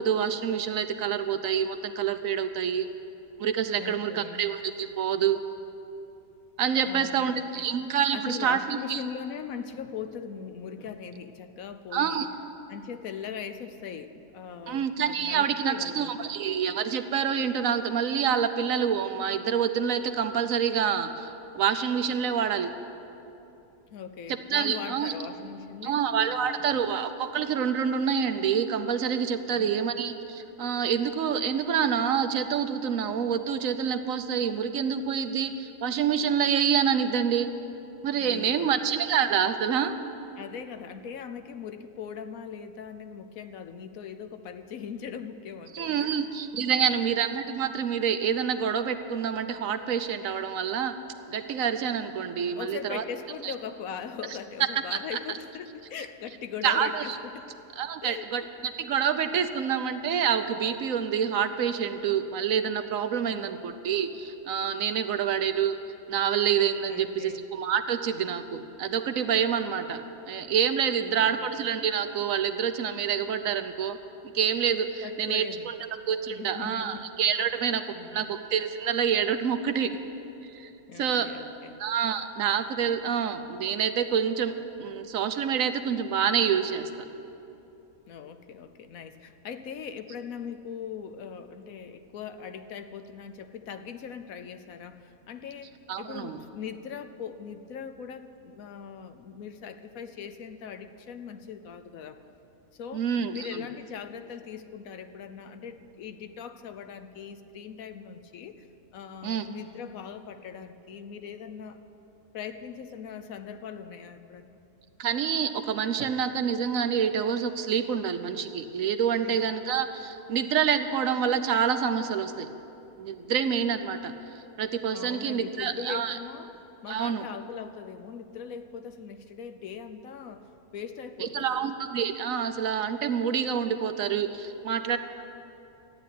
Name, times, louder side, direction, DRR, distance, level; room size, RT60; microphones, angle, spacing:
voice 1, 0.0-2.9 3.4-5.4 6.6-9.0 11.9-12.3 14.7-22.7 24.5-25.1 25.8-37.5 38.0-39.9 45.7-50.9 51.3-53.0 53.4-53.5 54.9-55.2 56.6-57.2 57.8-58.4 58.8-65.8 66.1-70.0 70.3-74.0 74.3-75.8 76.1-77.8 78.1-79.9 80.5-80.7 81.0-81.3 81.8-86.9 95.9-96.4 102.9-103.6 109.2-109.4 115.0-122.5 123.0-124.1 124.6-126.2 126.9-127.3 131.2-135.0, right 8 dB, 70° right, 9 dB, 1.1 m, -27 dB
voice 2, 3.8-4.5 6.8-7.7 8.1-12.3 12.7-16.3 23.9-26.0 26.3-26.4 29.5-29.7 38.2-38.8 40.4-46.1 46.7-47.1 52.6-57.6 58.0-58.3 63.2-63.7 66.9-67.4 71.0-71.5 75.0-75.9 76.3-77.1 77.9-78.4 80.9-81.8 88.1-102.2 102.7-108.7 108.9-111.8 112.3-114.6 119.2-119.4 124.9-126.5 126.8-131.7, left 7 dB, 75° left, 9 dB, 1.1 m, -40 dB
13.5 x 9.5 x 9.2 m, 2.9 s
omnidirectional pair, 1.6 m